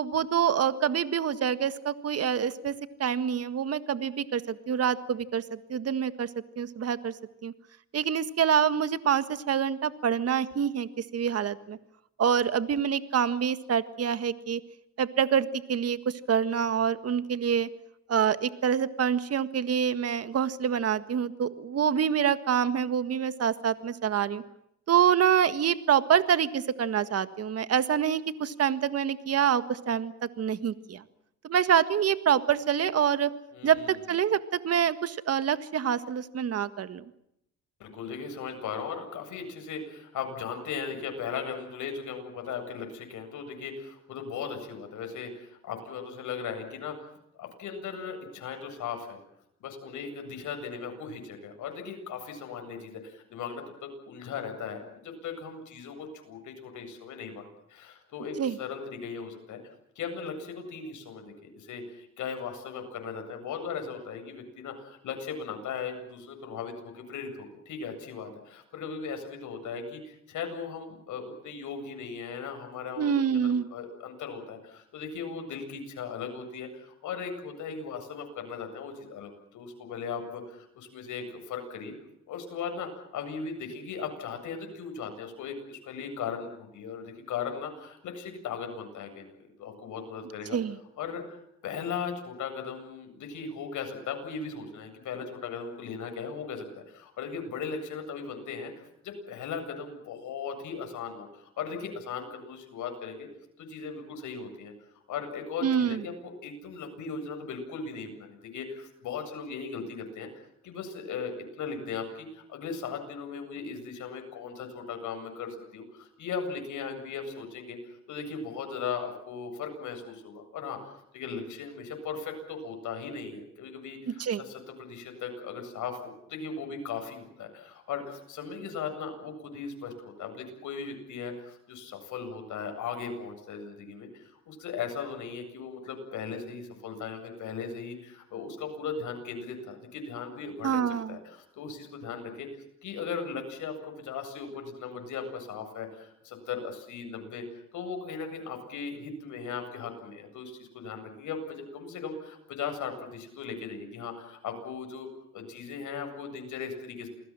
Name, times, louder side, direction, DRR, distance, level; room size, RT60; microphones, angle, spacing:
voice 1, 0.0-6.3 6.6-7.1 7.4-7.5 7.9-11.8 12.2-14.6 15.0-17.7 18.1-24.4 24.9-31.0 31.4-33.3 33.6-37.0 58.4-58.5 73.0-73.7 90.5-90.8 105.6-106.0 124.2-124.4 140.6-141.1, right 8 dB, 55° right, 12 dB, 1.7 m, -26 dB
voice 2, 33.5-34.0 37.8-46.9 47.3-49.2 49.6-59.6 59.9-81.9 82.3-90.6 91.0-98.7 99.0-103.3 103.6-104.7 105.1-117.8 118.1-155.1 155.3-157.1, left 6 dB, 80° left, 5 dB, 8.0 m, -38 dB
28.5 x 20.5 x 7.6 m, 0.77 s
cardioid pair, 90°, 30 cm